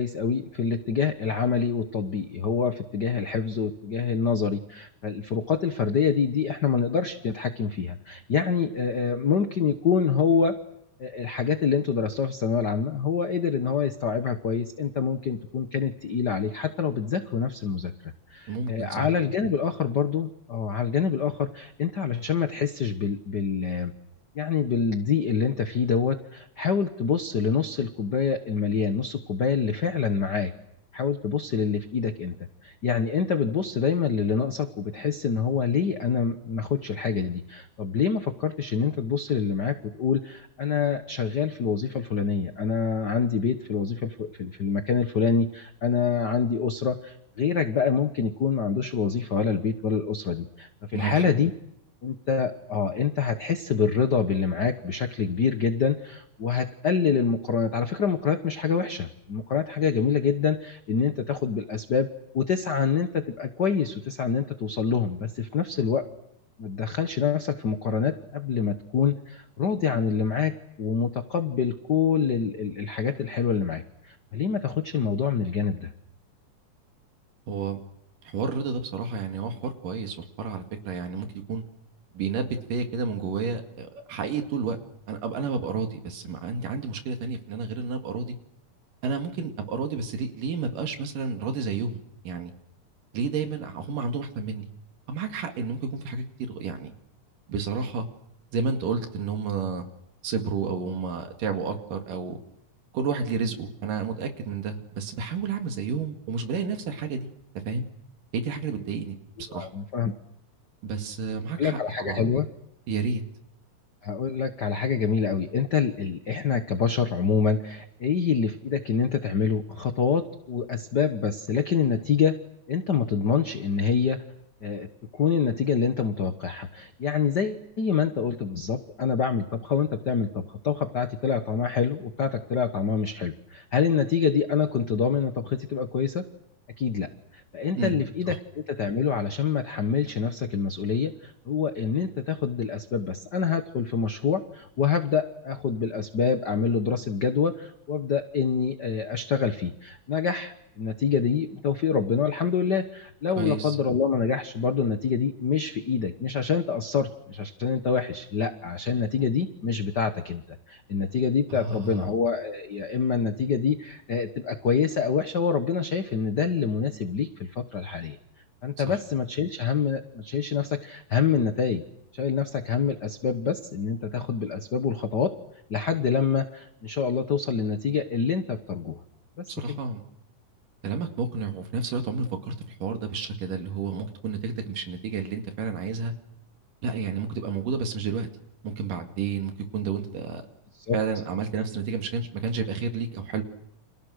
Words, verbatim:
كويس أوي في الاتجاه العملي والتطبيقي، هو في اتجاه الحفظ واتجاه النظري، فالفروقات الفردية دي دي إحنا ما نقدرش نتحكم فيها، يعني آآ ممكن يكون هو أ الحاجات اللي أنتم درستوها في الثانوية العامة هو قدر إن هو يستوعبها كويس، أنت ممكن تكون كانت تقيلة عليك حتى لو بتذاكروا نفس المذاكرة. آآ ممكن على صح. الجانب الآخر برضه آه، على الجانب الآخر أنت علشان ما تحسّش بال بال يعني بالضيق اللي أنت فيه دوّة، حاول تبُص لنُص الكوباية المليان، نُص الكوباية اللي فعلًا معاك، حاول تبُص للي في إيدك أنت، يعني أنت بتبُص دايمًا للي ناقصك وبتحس إن هو ليه أنا ما آخُدش الحاجة دي، طب ليه ما فكّرتش إن أنت تبُص للي معاك وتقول أنا شغّال في الوظيفة الفلانية، أنا عندي بيت في الوظيفة الف في في المكان الفلاني، أنا عندي أسرة، غيرك بقى ممكن يكون ما عندوش الوظيفة ولا البيت ولا الأسرة دي، ففي الحالة مفهوم. دي أنت آه، أنت هتحس بالرضا باللي معاك بشكل كبير جدًا، وهتقلل المقارنات، على فكرة المقارنات مش حاجة وحشة، المقارنات حاجة جميلة جدًا إن أنت تاخد بالأسباب وتسعى إن أنت تبقى كويس، وتسعى إن أنت توصل لهم، بس في نفس الوقت ما تدخّلش نفسك في مقارنات قبل ما تكون راضي عن اللي معاك، ومتقبّل كل ال ال الحاجات الحلوة اللي معاك، فليه ما تاخدش الموضوع من الجانب ده؟ هو حوار الرضا ده بصراحة يعني هو حوار كويس، وحوار على فكرة يعني ممكن يكون بينبّت فيّا كده من جوّايا آآ حقيقي طول الوقت، أنا أبقى أنا بابقى راضي، بس م عندي عندي مشكلة تانية في إن أنا غير إن أنا أبقى راضي، أنا ممكن أبقى راضي بس ليه ليه ما ابقاش مثلًا راضي زيّهم؟ يعني ليه دايمًا ع هم عندهم أحسن منّي؟ آه معاك حق إن ممكن يكون في حاجات كتير يعني بصراحة زي ما أنت قُلت إن هم صبروا أو هم تعبوا أكتر أو كل واحد ليه رزقه، أنا متأكد من ده، بس باحاول أعمل زيّهم ومش بالاقي نفس الحاجة دي، أنت فاهم؟ هي دي الحاجة اللي بتضايقني بصراحة، آه، فاهمك. بس معاك أقول لك على حق حاجة آه، حلوة يا ريت. هاقول لك على حاجة جميلة أوي، أنت ال ال إحنا كبشر عمومًا إيه اللي في إيدك إن أنت تعمله؟ خطوات وأسباب بس، لكن النتيجة أنت ما تضمنش إن هي آآ تكون النتيجة اللي أنت متوقعها، يعني زي ما أنت قُلت بالضبط، أنا باعمل طبخة وأنت بتعمل طبخة، الطبخة بتاعتي طلع طعمها حلو وبتاعتك طلع طعمها مش حلو، هل النتيجة دي أنا كنت ضامن إن طبختي تبقى كويسة؟ أكيد لأ، فأنت اللي إمم، في إيدك صح، إن أنت تعمله علشان ما تحمّلش نفسك المسؤولية هو إن أنت تاخد بالأسباب بس، أنا هادخل في مشروع وهابدأ آخد بالأسباب، أعمل له دراسة جدوى وأبدأ إني آآ أشتغل فيه، نجح النتيجة دي بتوفيق ربنا والحمد لله، لو لا كويس، قدّر الله ما نجحش برضه النتيجة دي مش في إيدك، مش عشان أنت قصّرت، مش عشان أنت وِحِش، لأ، عشان النتيجة دي مش بتاعتك أنت، النتيجة دي بتاعة ربنا، آه، هو آآ يا إما النتيجة دي آآ تبقى كويسة أو وِحشة، هو ربنا شايف إن ده اللي مناسب ليك في الفترة الحالية. فأنت صح، بس ما تشيلش هَم ما تشيلش نَفْسك هَم النتايج، شايل نَفْسك هَم الأسباب بس، إن أنت تاخد بالأسباب والخطوات لحد لمّا إن شاء الله توصل للنتيجة اللي أنت بترجوها، بس كده. بصراحة كلامك مقنع، وفي نفس الوقت عمري ما فكّرت في الحوار ده بالشكل ده، اللي هو ممكن تكون نتيجتك مش النتيجة اللي أنت فعلًا عايزها، لأ يعني ممكن تبقى موجودة بس مش دلوقتي، ممكن بعدين، ممكن يكون لو أنت فعلًا بالضبط. عملت نفس النتيجة مش كانش ما كانش هيبقى خير ليك أو حلو.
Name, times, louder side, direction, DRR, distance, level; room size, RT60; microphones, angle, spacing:
voice 1, 0.0-10.5 11.0-23.9 24.3-30.5 30.9-32.3 32.6-51.5 52.0-62.1 62.3-66.0 66.6-70.5 70.8-75.9 109.5-110.1 111.6-112.4 114.0-122.3 122.7-124.2 124.6-124.9 125.1-136.2 136.8-168.2 168.6-171.8 172.1-175.3 175.7-179.0 179.4-179.8 190.9-191.0, left 6 dB, 70° left, 8 dB, 1.0 m, -26 dB
voice 2, 18.5-19.1 50.9-51.2 77.5-77.8 78.3-81.6 82.1-84.8 85.1-88.4 89.0-92.5 93.1-94.7 95.1-96.9 97.5-98.1 98.5-99.9 100.2-102.4 102.9-107.3 107.7-107.9 108.3-109.2 109.5-109.7 110.8-112.3 112.9-113.2 137.8-138.0 138.3-138.4 153.4-153.8 161.5-162.1 168.9-169.0 179.5-180.0 180.8-182.6 182.8-186.1 186.8-188.3 188.6-190.5 190.9-193.4, right 5 dB, 85° right, 6 dB, 3.8 m, -30 dB
30.0 x 27.0 x 6.5 m, 0.77 s
omnidirectional pair, 3.7 m